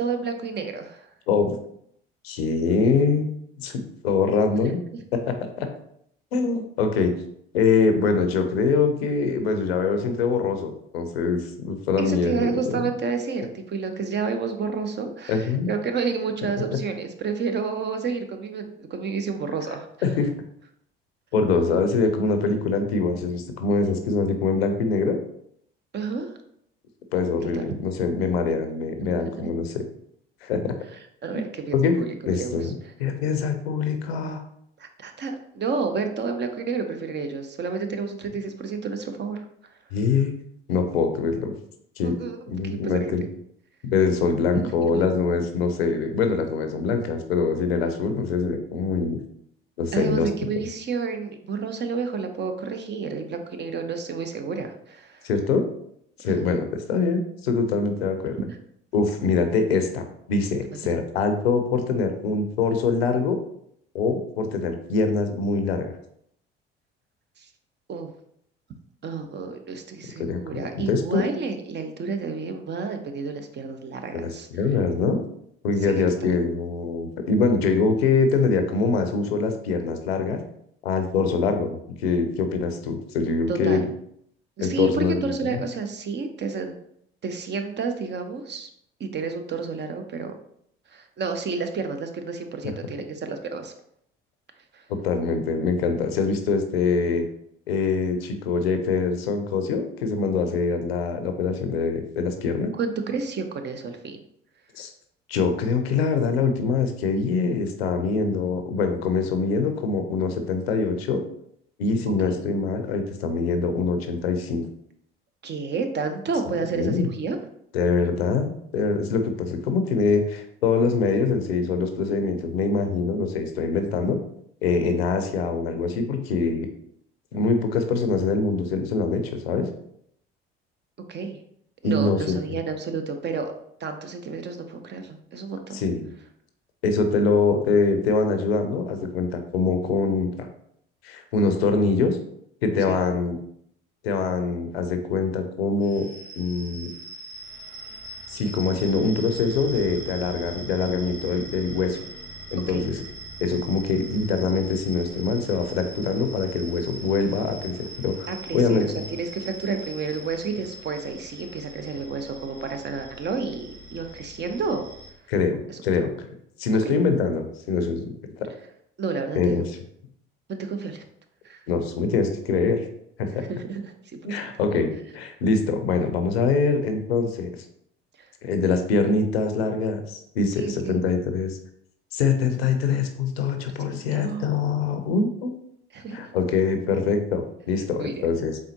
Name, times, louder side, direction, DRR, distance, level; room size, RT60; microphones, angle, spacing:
voice 1, 0.0-1.1 12.0-19.9 25.9-26.4 27.4-27.6 29.0-29.2 31.2-32.7 34.8-39.4 42.0-43.1 44.6-45.0 49.9-55.3 56.2-56.5 58.5-58.6 60.8-60.9 67.4-67.5 67.9-68.1 69.0-74.5 75.8-76.4 83.5-83.8 84.6-86.8 87.2-88.7 89.0-90.3 90.9-93.7 94.7-94.8 102.8-104.2 112.2-112.4 115.4-117.4 131.1-131.4 131.8-133.5 133.8-135.8 142.9-143.0 152.7-152.9 158.3-164.9 165.7-165.8 166.8-166.9 169.0-169.6 170.5-171.0 171.4-171.6 173.5-173.9 178.2-178.3 180.6-181.0 184.1-184.5 185.9-186.2 188.0-188.1, right 5 dB, 35° right, 6 dB, 0.6 m, -30 dB
voice 2, 1.3-1.6 2.2-3.3 3.6-4.8 5.1-5.7 6.3-7.1 7.5-12.8 15.3-15.7 20.0-20.3 21.3-25.2 27.1-29.7 30.4-30.7 31.3-31.4 31.7-31.9 32.3-32.7 33.0-34.4 39.9-40.3 40.7-41.5 42.0-42.2 42.5-43.2 43.8-49.2 49.8-50.3 55.2-55.7 56.2-58.4 58.9-60.0 60.3-63.4 63.9-66.0 70.2-70.6 70.9-71.2 74.1-75.2 75.6-80.4 80.8-83.8 84.6-85.1 85.4-85.6 92.6-92.7 94.9-97.3 97.7-102.7 104.7-104.9 105.3-111.2 111.8-114.6 116.5-117.1 117.7-124.2 124.6-126.7 127.3-129.7 131.8-132.4 135.7-136.1 136.8-140.5 141.0-142.2 142.6-143.4 144.0-146.1 146.4-146.9 148.3-152.0 152.5-153.0 153.4-158.9 165.3-166.3 166.6-168.0 168.4-168.5 169.3-169.6 171.7-172.8 173.2-173.4 174.2-177.5 178.4-181.6 182.1-185.5 186.1-188.6, left 4 dB, 80° left, 7 dB, 0.6 m, -24 dB
sound 1, 145.8-165.1, right 1 dB, 80° right, 1.7 m, -41 dB
4.2 x 3.6 x 2.8 m, 0.70 s
hypercardioid pair, 55°, 30 cm